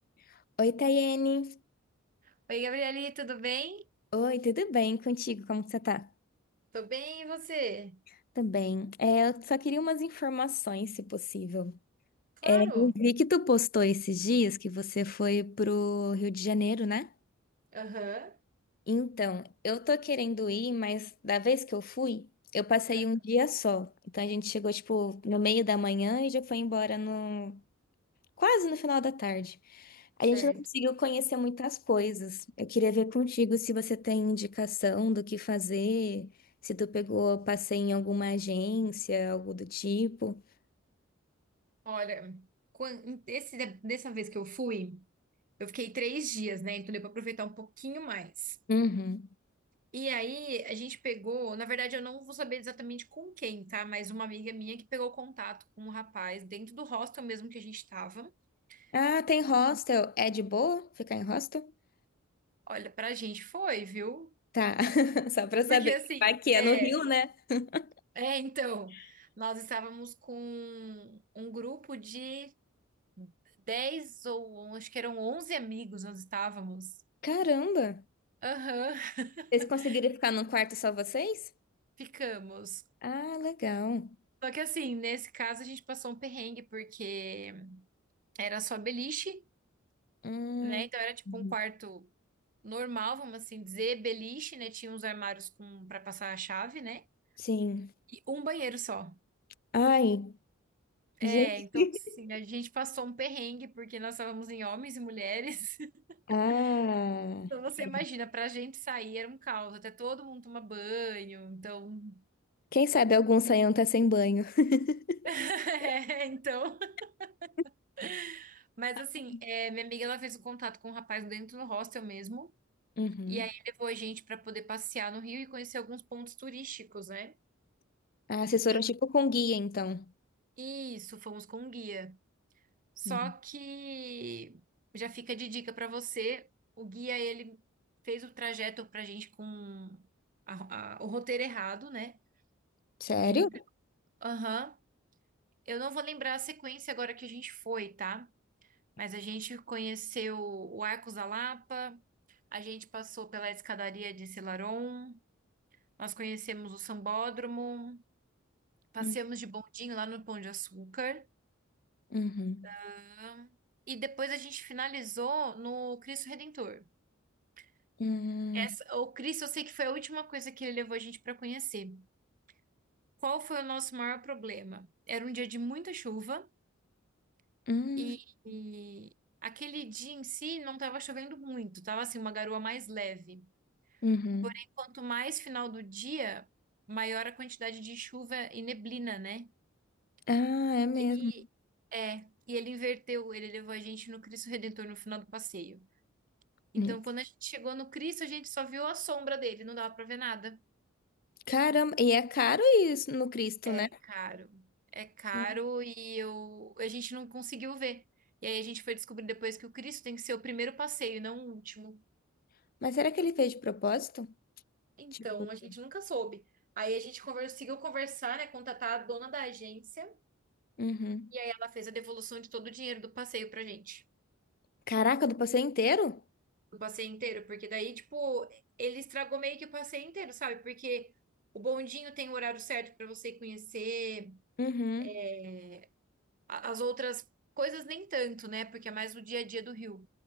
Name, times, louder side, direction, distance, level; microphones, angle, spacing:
voice 1, 0.6-1.6 4.1-6.1 8.4-11.8 12.4-17.1 18.9-22.3 22.5-27.6 28.4-36.3 36.6-40.4 48.7-49.3 58.9-61.7 64.6-65.9 66.2-67.9 77.2-78.0 79.5-81.4 83.0-84.1 90.2-90.8 91.3-91.5 97.4-97.9 99.7-100.3 101.2-101.9 106.3-107.5 107.8-107.9 112.7-115.2 115.8-115.9 119.3-119.4 123.0-123.4 128.3-130.0 133.1-133.3 143.0-143.5 159.0-159.2 162.1-162.7 168.0-168.7 177.7-178.2 184.0-184.5 190.3-191.3 196.8-197.0 201.5-203.9 205.3-205.5 212.8-214.3 220.8-221.3 224.9-226.2 234.6-235.1, left 4 dB, 45° left, 0.6 m, -29 dB
voice 2, 2.5-3.8 6.7-8.0 12.4-12.9 17.7-18.4 22.9-23.0 30.3-30.6 41.9-42.5 42.8-45.1 45.6-48.6 49.9-58.3 58.7-58.9 59.5-59.6 62.7-64.3 65.7-66.2 66.5-66.9 68.2-72.5 73.2-73.3 73.7-76.9 78.4-79.5 79.8-80.0 82.0-82.8 84.4-87.8 88.4-89.4 90.6-92.1 92.6-97.0 98.1-99.2 101.2-101.7 102.2-106.2 106.5-106.8 107.5-112.2 115.3-117.6 118.0-122.5 123.3-127.3 128.7-128.8 130.6-132.2 133.0-134.6 134.9-136.5 136.8-137.6 138.0-140.0 140.5-142.2 143.2-143.5 144.2-144.8 145.7-148.3 149.0-152.0 152.5-155.2 156.0-158.0 158.9-161.3 162.6-163.5 163.9-166.8 167.6-167.7 168.5-172.1 173.2-176.5 178.0-179.1 179.4-183.5 184.4-186.5 186.9-189.5 191.0-191.4 191.9-195.9 196.7-200.6 203.7-204.7 204.9-208.0 208.4-212.0 215.0-216.4 216.8-220.2 221.3-224.0 226.7-231.1 231.5-234.4 235.0-235.9 236.5-237.2 237.6-240.1, right 5 dB, 40° right, 0.8 m, -38 dB
head